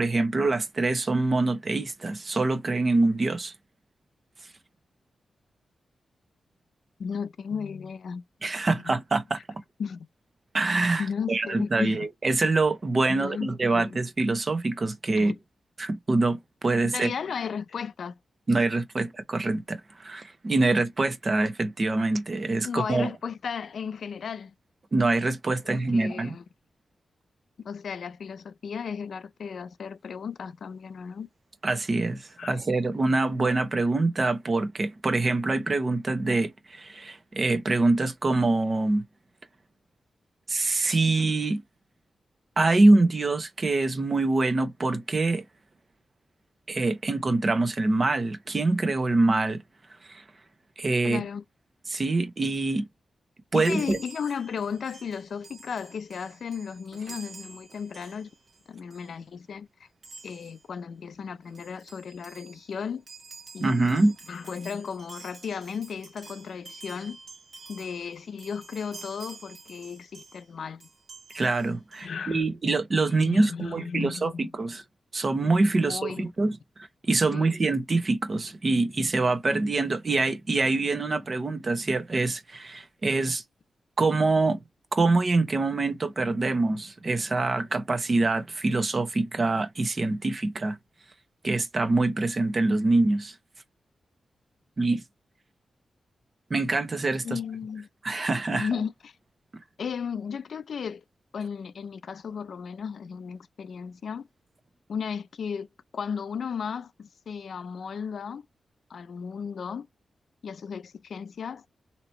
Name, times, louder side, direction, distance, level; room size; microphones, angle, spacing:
voice 1, 0.0-3.5 8.4-9.4 10.5-15.3 15.8-17.1 18.5-23.1 24.9-26.3 31.6-39.0 40.5-41.6 42.6-45.4 46.7-49.6 50.1-50.2 50.8-51.2 51.9-52.8 53.5-54.0 63.6-64.1 71.3-74.8 75.1-76.6 77.1-83.4 84.0-84.6 84.9-90.8 91.4-93.3 94.8-95.0 96.5-97.4 98.0-98.8, right 2 dB, 45° right, 0.9 m, -25 dB
voice 2, 7.0-8.2 8.8-8.9 9.8-10.1 11.0-12.1 13.1-14.0 15.2-15.4 16.9-18.1 22.6-24.5 25.6-26.4 27.6-31.3 32.4-32.6 51.0-51.4 53.5-58.3 58.7-59.7 60.2-63.0 63.5-67.2 67.7-70.9 72.0-72.4 73.1-74.5 75.8-76.3 77.3-77.5 97.2-97.9 98.5-99.1 99.8-101.0 101.3-104.2 104.9-105.7 105.9-108.4 108.9-109.9 110.4-111.6, left 6 dB, 75° left, 0.4 m, -35 dB
Chime, 53.6-58.6 58.9-59.1 60.0-60.6 61.2-61.3 61.5-70.5 70.8-72.0, right 4 dB, 65° right, 1.6 m, -48 dB
3.0 x 2.9 x 4.3 m
cardioid pair, 55°, 0 cm